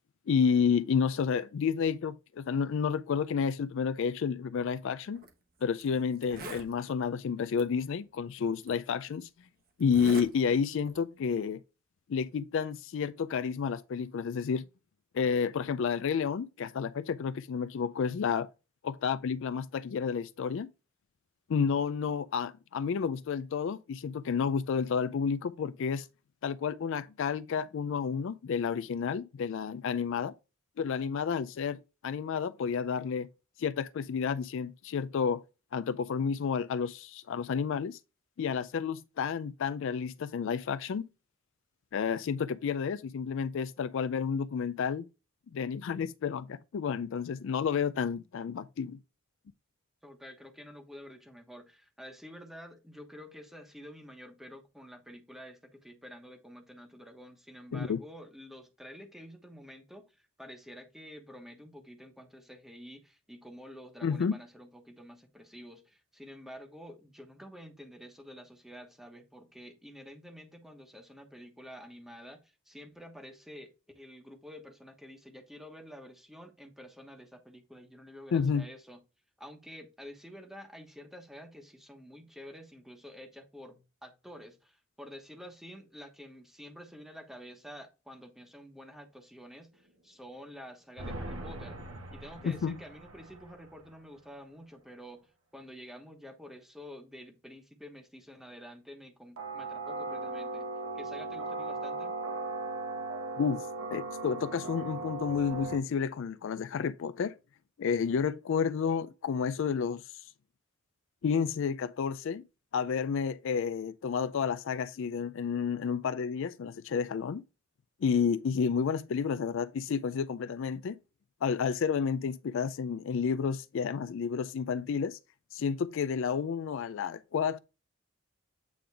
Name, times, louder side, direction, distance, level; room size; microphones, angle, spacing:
voice 1, 0.3-5.2 5.6-9.3 9.8-11.6 12.1-14.6 15.1-18.5 18.8-20.7 21.5-26.1 26.4-30.3 30.8-33.3 33.6-35.4 35.7-38.0 38.4-41.0 41.9-45.1 45.5-49.0 57.7-58.0 64.0-64.4 78.3-78.6 92.4-92.7 103.4-107.4 107.8-110.0 111.2-112.4 112.7-117.4 118.0-121.0 121.4-125.2 125.5-127.6, left 6 dB, 60° left, 0.4 m, -30 dB
Zipper (clothing), 5.1-5.3 5.8-5.9 6.2-6.7 7.6-7.7 8.6-8.7 9.8-10.3 10.6-11.0, right 2 dB, 45° right, 1.2 m, -42 dB
voice 2, 50.0-79.0 79.4-91.8 92.1-100.7 100.9-102.2, equal, ahead, 1.1 m, -49 dB
sound 1, 91.0-93.9 99.4-105.8, right 3 dB, 70° right, 1.3 m, -38 dB
8.5 x 3.8 x 3.4 m
head